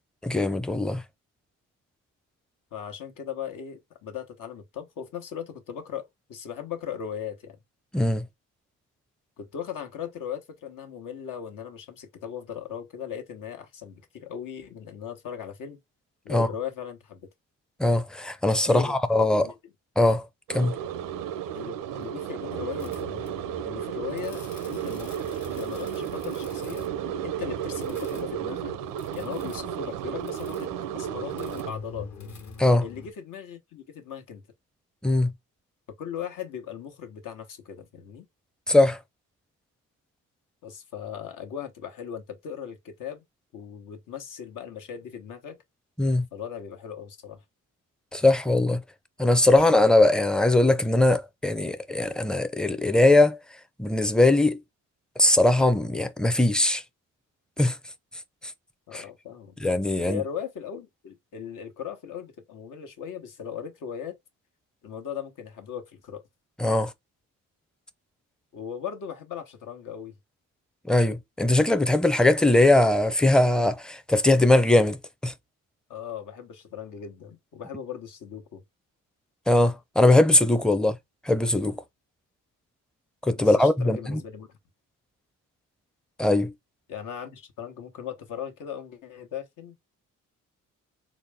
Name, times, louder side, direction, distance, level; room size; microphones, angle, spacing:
voice 1, 0.2-1.0 7.9-8.2 16.3-16.5 17.8-19.5 20.0-20.7 32.6-32.8 35.0-35.3 38.7-39.0 46.0-46.2 48.1-48.8 49.2-53.4 53.8-54.6 55.2-56.8 57.6-57.8 58.9-59.0 59.6-60.2 66.6-66.9 70.9-75.0 75.2-75.3 79.5-81.0 81.2-81.8 83.2-84.2 86.2-86.5, left 2 dB, ahead, 0.5 m, -21 dB
voice 2, 2.7-7.6 9.4-15.8 16.2-17.3 18.6-18.9 19.3-19.5 21.5-23.2 23.6-26.9 27.2-28.8 29.1-32.1 32.8-34.4 36.0-38.3 40.6-43.2 43.5-45.6 46.3-47.4 58.9-59.6 60.0-64.2 64.8-66.2 68.5-70.1 75.9-78.6 83.4-84.5 86.9-89.8, left 8 dB, 75° left, 1.2 m, -38 dB
sound 1, 20.5-31.7, right 9 dB, 80° right, 0.6 m, -33 dB
Raceway Welding - Engines Spot Welding, 22.5-33.1, left 4 dB, 55° left, 1.3 m, -47 dB
4.1 x 2.1 x 3.4 m
cardioid pair, 85°, 32 cm